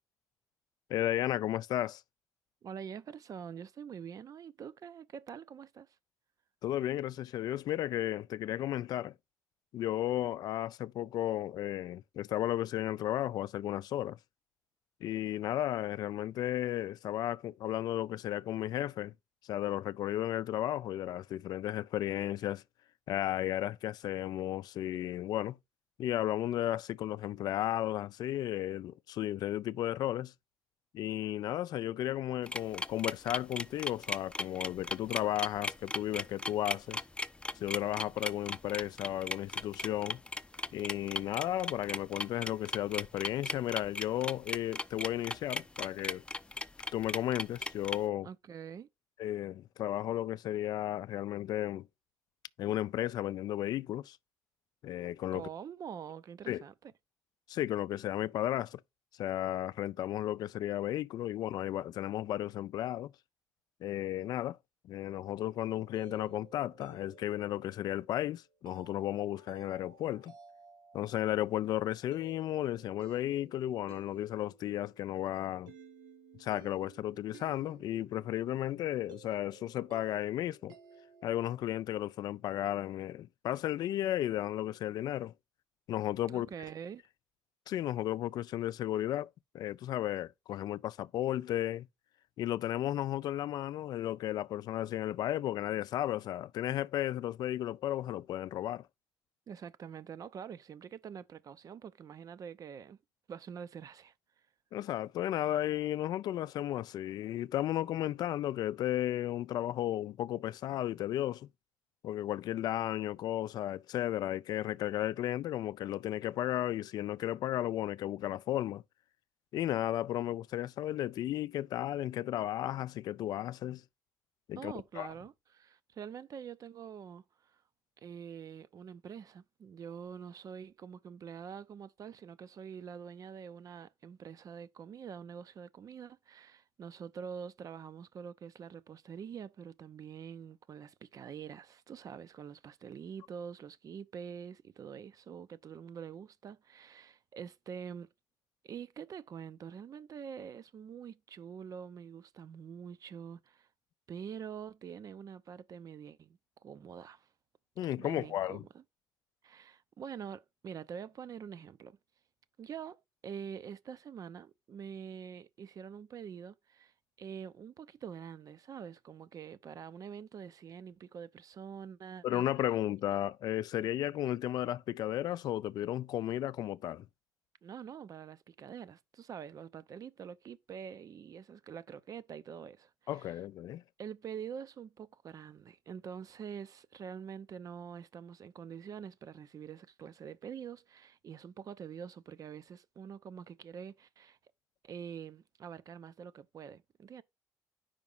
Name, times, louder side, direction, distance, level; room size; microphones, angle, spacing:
voice 1, 0.9-2.0 6.6-9.1 9.7-14.2 15.0-19.1 19.4-22.6 23.1-25.6 26.0-30.3 30.9-37.0 37.6-40.2 40.7-46.2 46.9-48.3 49.2-51.9 52.6-54.2 54.8-55.5 56.5-56.6 57.5-58.8 59.2-63.1 63.8-64.6 64.8-70.3 70.9-75.7 76.4-80.7 81.2-85.3 85.9-86.5 87.7-89.3 89.5-91.9 92.4-98.9 104.7-111.5 112.0-118.8 119.5-123.8 124.5-125.1 157.8-158.6 172.2-177.1 183.1-183.8, left 13 dB, 65° left, 0.3 m, -34 dB
voice 2, 2.6-6.0 48.2-48.9 55.3-56.9 86.3-87.0 99.5-103.0 103.3-104.1 124.6-127.6 128.0-148.1 148.6-153.7 154.1-157.3 158.0-158.8 159.4-162.0 162.6-172.5 177.6-183.4 184.0-194.4 194.8-197.2, right 7 dB, 55° right, 0.6 m, -46 dB
sound 1, 32.5-48.0, left 2 dB, 15° left, 0.5 m, -36 dB
sound 2, 65.7-81.6, right 4 dB, 70° right, 2.3 m, -57 dB
5.2 x 4.7 x 5.3 m
supercardioid pair, 65°, 7 cm